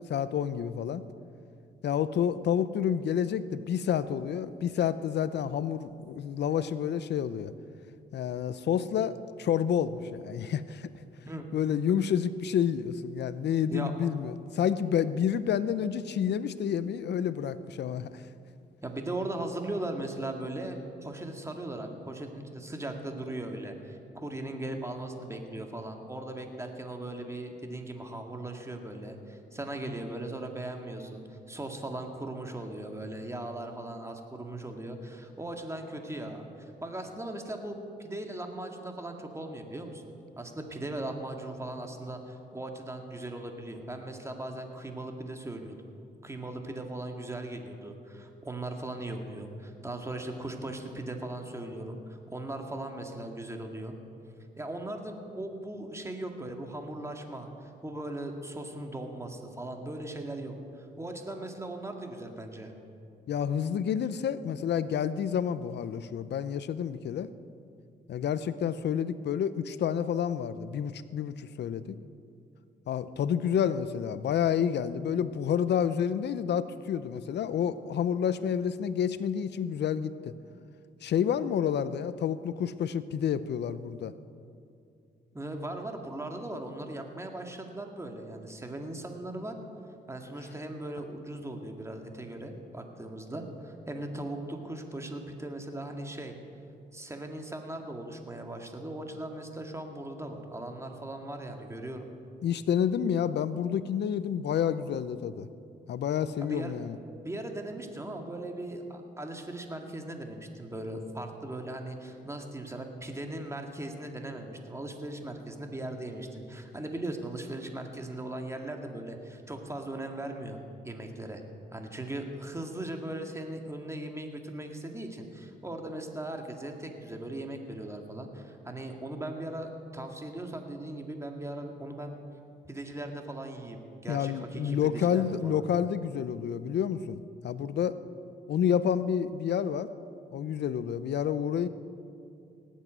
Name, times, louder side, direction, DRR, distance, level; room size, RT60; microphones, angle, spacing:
voice 1, 0.1-1.0 1.8-7.5 8.1-9.1 9.4-10.9 11.5-18.2 63.3-67.3 68.1-72.0 72.9-80.3 81.0-84.1 102.4-105.5 105.9-107.0 134.1-138.0 138.5-139.9 140.3-141.7, left 8 dB, 70° left, 14 dB, 0.6 m, -29 dB
voice 2, 18.8-45.8 46.2-53.9 54.6-62.7 85.3-89.5 90.1-96.3 96.9-102.1 106.4-106.8 107.2-120.6 120.8-121.4 121.7-132.2 132.7-135.6, right 1 dB, 15° right, 3 dB, 2.0 m, -38 dB
18.5 x 8.4 x 9.1 m, 2.5 s
cardioid pair, 80°, 18 cm